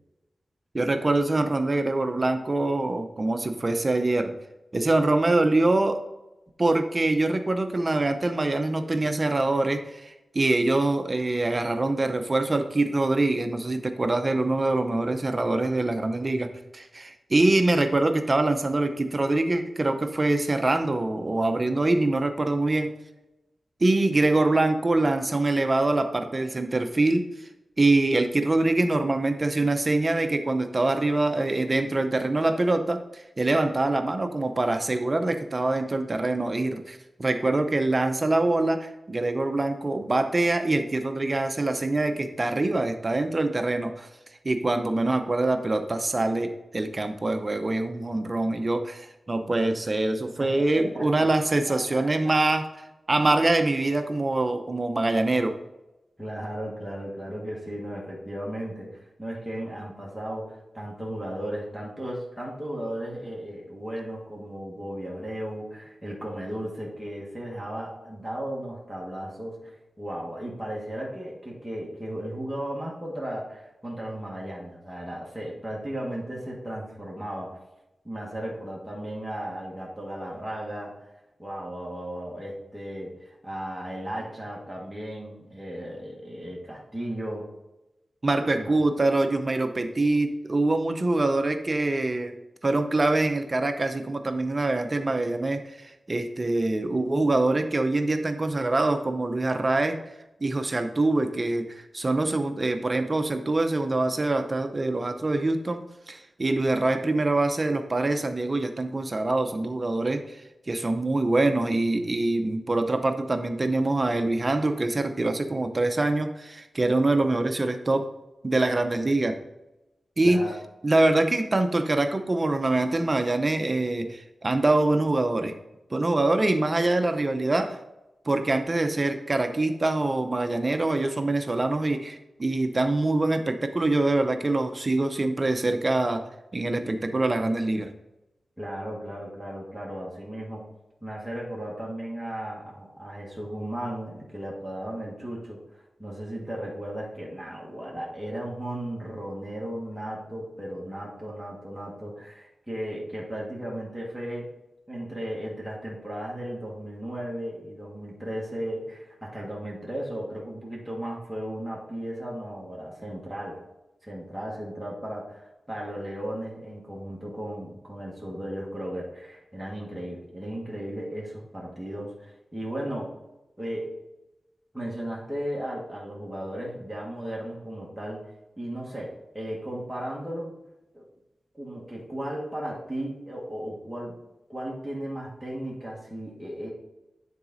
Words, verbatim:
Yo recuerdo ese jonrón de Gregor Blanco como si fuese ayer. Ese jonrón me dolió porque yo recuerdo que el Navegante del Magallanes no tenía cerradores y ellos eh, agarraron de refuerzo al Kid Rodríguez. No sé si te acuerdas de él, uno de los mejores cerradores de las grandes ligas. Y me recuerdo que estaba lanzando el Kid Rodríguez, creo que fue cerrando o, o abriendo inning, no recuerdo muy bien. Y Gregor Blanco lanza un elevado a la parte del center field. Y el Kid Rodríguez normalmente hacía una seña de que cuando estaba arriba, eh, dentro del terreno de la pelota, él levantaba la mano como para asegurar de que estaba dentro del terreno. Y recuerdo que él lanza la bola, Gregor Blanco batea y el Kid Rodríguez hace la seña de que está arriba, está dentro del terreno. Y cuando menos acuerda la pelota sale del campo de juego y es un jonrón. Y yo, no puede ser, eso fue una de las sensaciones más amarga de mi vida como, como magallanero. Claro, claro, claro que sí, no, efectivamente. No es que han pasado tantos jugadores, tantos, tantos jugadores eh, eh, buenos como Bobby Abreu, el Come Dulce, que se dejaba dado unos tablazos, guau, y pareciera que, que, que, que él jugaba más contra, contra los Magallanes, o sea, era- se, prácticamente se transformaba. Me hace recordar también a- al Gato Galarraga, wow, wow, wow, wow, este a El Hacha también, eh, eh, Castillo. Marco Escútaro, Yusmeiro Petit, hubo muchos jugadores que fueron claves en el Caracas, así como también en Navegantes del Magallanes. Este, hubo jugadores que hoy en día están consagrados, como Luis Arraez y José Altuve, que son los segundos, por ejemplo, José Altuve, segunda base de, los Astros de los Astros de Houston, y Luis Arraez, primera base de los Padres de San Diego, ya están consagrados, son dos jugadores que son muy buenos. Y, y por otra parte también tenemos a Elvis Andrus, que él se retiró hace como tres años, que era uno de los mejores shortstop de las grandes ligas. Y Claro. la verdad que tanto el Caracas como los Navegantes del Magallanes eh, han dado buenos jugadores, buenos jugadores y más allá de la rivalidad, porque antes de ser caraquistas o magallaneros, ellos son venezolanos y, y dan muy buen espectáculo. Yo de verdad que los sigo siempre de cerca en el espectáculo de las grandes ligas. Claro, claro, claro, claro, así mismo. Me hace recordar también a, a- a Jesús Guzmán, que le apodaban el Chucho. No sé si te recuerdas que Naguará era un honronero nato, pero nato, nato, nato, que, que prácticamente fue entre, entre las temporadas del dos mil nueve y dos mil trece hasta el dos mil tres, o creo que un poquito más, fue una pieza no, central, central, central para para los Leones en conjunto con, con el zurdo de Josh Grover. Eran increíbles, eran increíbles esos partidos. Y bueno, eh, mencionaste a, a los jugadores ya modernos como tal, y no sé, eh, comparándolos, como que cuál para ti o, o cuál, cuál tiene más técnica, si, eh, eh,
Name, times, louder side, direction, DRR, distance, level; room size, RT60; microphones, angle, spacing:
voice 1, 0.7-4.3 4.7-6.0 6.6-22.9 23.8-27.3 27.8-44.1 44.4-52.6 53.1-55.6 88.2-92.4 92.6-100.0 100.4-105.8 106.1-110.4 110.7-118.1 118.4-119.4 120.2-120.4 120.8-125.5 125.9-127.8 128.3-136.2 136.5-137.9, right 2 dB, 30° right, 7 dB, 0.7 m, -24 dB
voice 2, 50.4-51.3 51.7-52.0 56.2-77.6 78.1-80.9 81.4-87.5 88.5-88.8 120.2-120.6 138.6-140.6 141.0-154.5 154.9-163.6 164.0-173.1 173.6-173.9 174.7-180.6 180.9-181.0 181.5-184.2 184.5-186.7, right 1 dB, ahead, -5 dB, 1.7 m, -35 dB
9.8 x 4.1 x 3.9 m, 0.96 s
wide cardioid pair, 125°, 0 cm